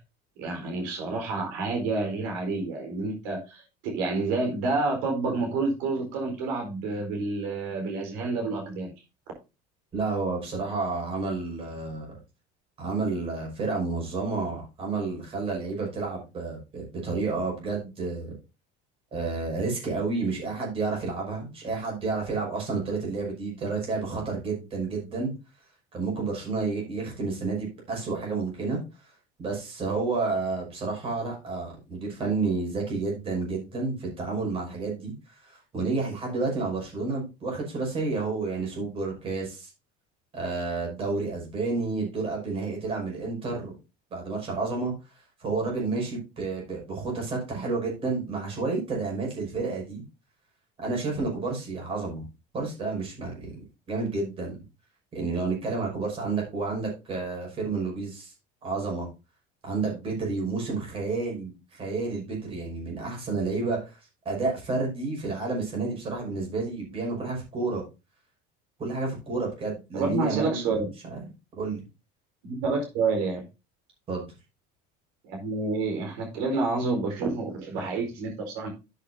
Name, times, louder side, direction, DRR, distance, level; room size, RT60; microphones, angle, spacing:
voice 1, 0.4-8.9 69.9-70.9 72.4-73.4 75.2-78.7, right 3 dB, 75° right, 2 dB, 4.5 m, -29 dB
voice 2, 9.9-12.2 12.8-18.4 19.1-25.3 25.9-29.1 29.4-39.7 40.3-43.7 44.1-44.9 45.4-50.0 50.8-52.2 52.5-53.5 53.9-54.5 55.1-58.3 58.6-59.1 59.6-64.0 64.2-67.8 68.8-70.7 71.0-71.3 71.5-71.8 74.1-74.3, right 3 dB, 25° right, -1 dB, 6.1 m, -30 dB
12.0 x 8.3 x 2.7 m, 0.27 s
cardioid pair, 175°, 21 cm